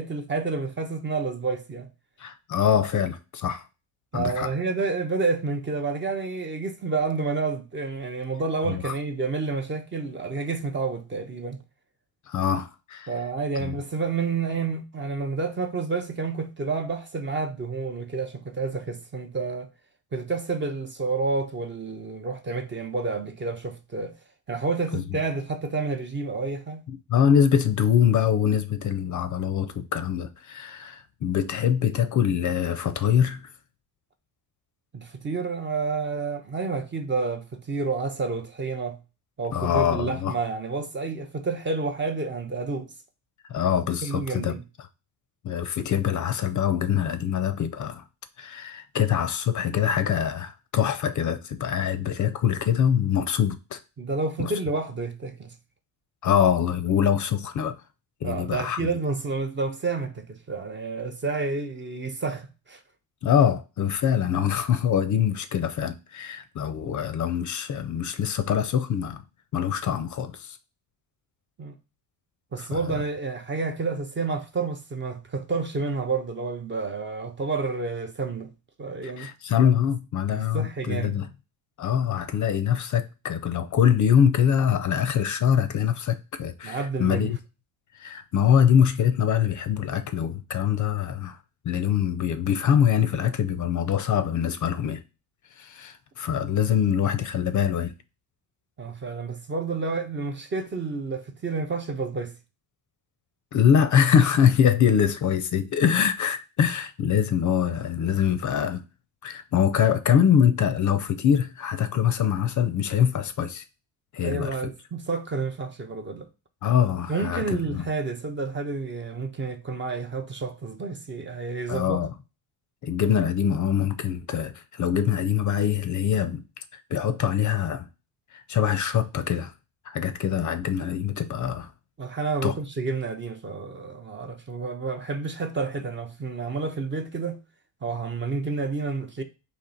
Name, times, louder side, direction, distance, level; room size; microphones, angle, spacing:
voice 1, 0.0-1.9 4.1-11.6 13.1-19.7 20.1-24.2 24.5-26.9 34.9-39.0 39.4-42.9 44.0-44.6 54.0-55.5 58.2-62.8 71.6-71.7 72.5-78.5 78.8-79.3 80.3-81.1 86.6-87.3 98.8-102.3 114.2-116.3 117.1-122.0 132.0-137.4 137.8-139.2, right 4 dB, 25° right, 0.4 m, -29 dB
voice 2, 2.2-3.6 4.1-4.5 8.7-8.9 12.3-13.1 13.6-13.8 24.9-25.0 26.9-33.5 39.5-40.4 43.5-44.5 45.4-48.0 48.4-53.8 54.4-54.5 56.2-57.8 58.2-58.9 63.2-69.2 69.5-70.6 72.6-72.8 79.0-81.3 81.8-87.4 88.0-91.4 91.6-95.0 95.6-97.9 103.5-108.8 109.2-113.6 114.1-114.6 116.6-117.8 121.7-122.1 122.8-126.4 126.7-127.9 128.3-129.5 129.9-131.7 132.4-132.5, left 8 dB, 45° left, 0.4 m, -24 dB
4.4 x 3.0 x 3.8 m
cardioid pair, 140°, 44 cm